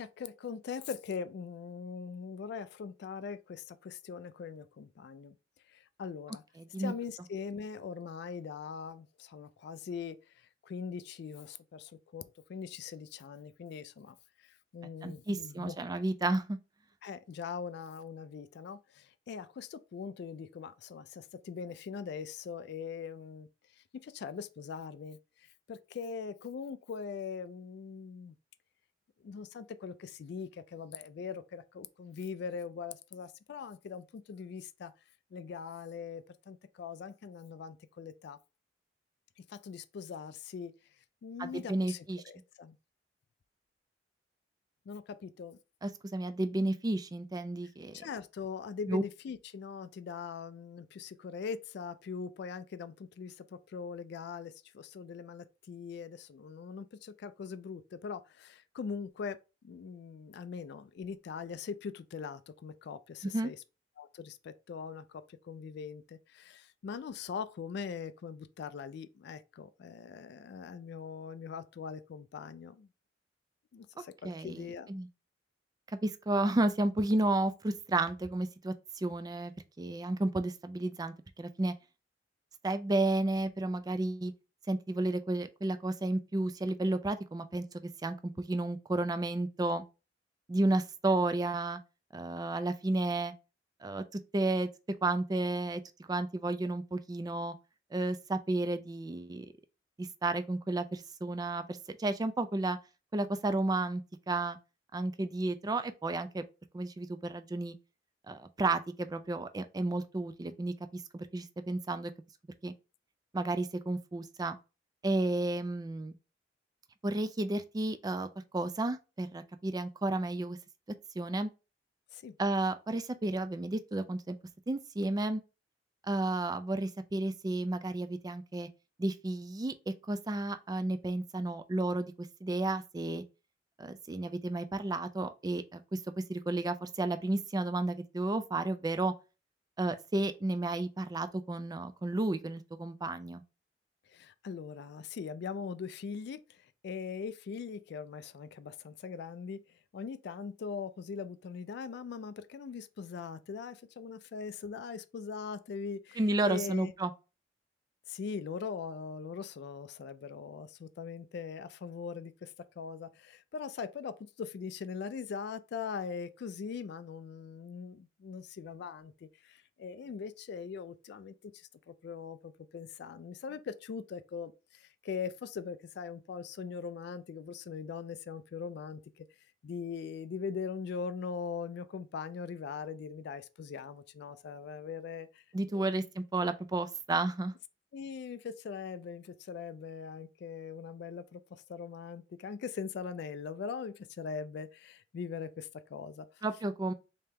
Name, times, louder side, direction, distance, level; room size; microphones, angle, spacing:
voice 1, 0.0-5.4 5.7-6.4 6.8-10.2 10.6-14.2 14.7-15.8 17.0-23.5 24.0-25.2 25.7-28.3 29.2-34.9 35.3-38.4 39.4-40.7 41.2-42.8 44.9-45.6 47.9-59.4 59.6-63.6 64.0-72.9 73.7-75.0 122.1-122.4 144.1-149.6 149.9-156.9 158.1-179.3 179.6-185.4 185.7-185.9 187.9-196.4, left 6 dB, 65° left, 0.3 m, -41 dB
voice 2, 6.6-6.9 15.0-16.6 41.4-42.2 45.8-48.0 48.9-49.0 63.2-63.5 74.2-75.1 76.0-79.5 79.8-81.7 82.6-84.3 84.7-89.8 90.5-91.8 92.1-93.3 93.8-94.7 95.0-95.8 96.1-97.5 97.9-99.5 100.0-102.8 103.1-104.0 104.3-104.6 104.9-106.4 106.7-107.8 108.3-112.1 112.6-112.7 113.3-114.6 115.0-116.1 117.0-118.3 118.5-120.6 121.2-121.5 122.4-124.4 124.7-125.4 126.1-128.7 129.0-133.2 133.8-136.0 136.3-139.1 139.8-143.4 156.2-157.1 185.5-187.5 196.4-196.9, right 2 dB, 20° right, 0.4 m, -32 dB
3.3 x 2.8 x 3.4 m
head